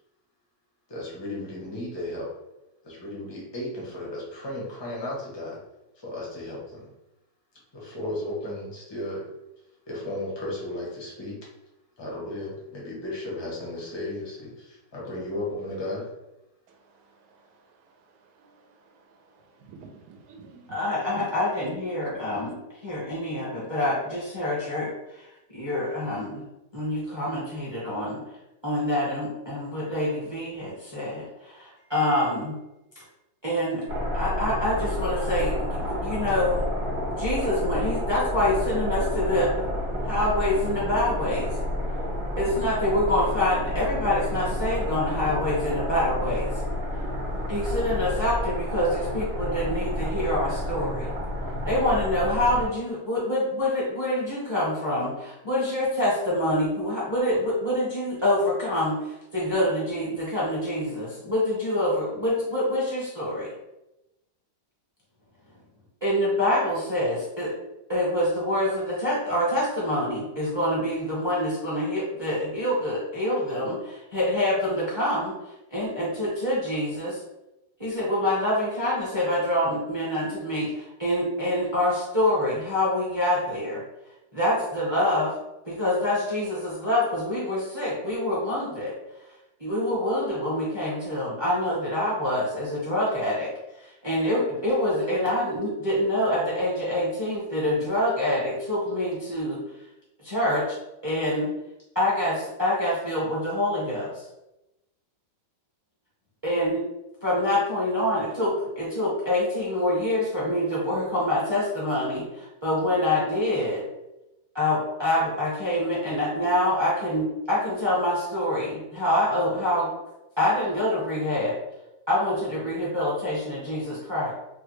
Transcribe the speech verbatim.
That's really, really need their help. That's really, really aching for them. That's praying, crying out to God for us to help them. The floor is open still. If one more person would like to speak, I don't know. Maybe Bishop has something to say. Let's see. I'll bring you up, woman of God. I, I, I didn't hear um hear any of it, but I just heard your your um when you commentated on on that and, and what Lady V had said. Um and I, I, I just want to say, you know, Jesus, when he that's why he's sending us to the highways and the byways. It's not that we're gonna find everybody's not saved on the highways and the byways. He's sending us out there because these people that need to hear our story. They want to know, how did you, what, what, what did, where did you come from? What is your testimony? What did, what, what did you overcome to go to Je- to come to Jesus? What did you over? What, what, what's your story? And the Bible says it, it was the words of the te- our testimony is going to be the one that's going to heal, the, heal, the, heal them, have them to come and, and to, to Jesus. He said, well, by loving kindness have I drawn men unto me. In, in our story, how we got there, that's the love, because that's Jesus' love, because we were sick, we were wounded. We were wounded when we came to him. I know that I was, as a drug addict. And it, it was, and I didn't know at the age of eighteen that a drug addict took me to church, and I got, I got filled with the Holy Ghost. And from that point on, it took it took eighteen more years for me to work on my testimony. But when I did, I I, I came in, and now I can I can tell my story. How I how I didn't go to rehab. I went to the rehabilitation of Jesus Christ.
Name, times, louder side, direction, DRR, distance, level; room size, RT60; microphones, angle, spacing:
voice 1, 0.9-2.3 2.8-5.6 6.0-6.9 7.7-9.2 9.9-11.4 12.0-16.1, left 1 dB, 35° left, -5 dB, 0.4 m, -34 dB
voice 2, 16.7-20.8 21.2-21.3 22.1-22.4, right 6 dB, 75° right, 3 dB, 1.1 m, -49 dB
voice 3, 20.7-25.3 25.5-26.5 26.7-28.2 28.6-32.5 33.4-33.8 34.1-36.6 37.1-39.5 40.0-41.6 42.4-46.6 47.5-51.1 51.6-63.5 66.0-67.5 67.9-75.3 75.7-77.2 77.8-83.8 84.3-85.3 85.7-88.9 89.6-93.5 93.8-99.6 100.2-100.7 101.0-101.5 101.9-104.3 106.4-106.8 107.2-113.8 114.5-119.9 120.4-121.6 122.1-124.3, left 1 dB, 25° right, -7 dB, 0.6 m, -26 dB
sound 1, 33.9-52.7, left 1 dB, 50° right, 1.1 m, -29 dB
3.2 x 2.1 x 3.0 m, 0.92 s
omnidirectional pair, 1.8 m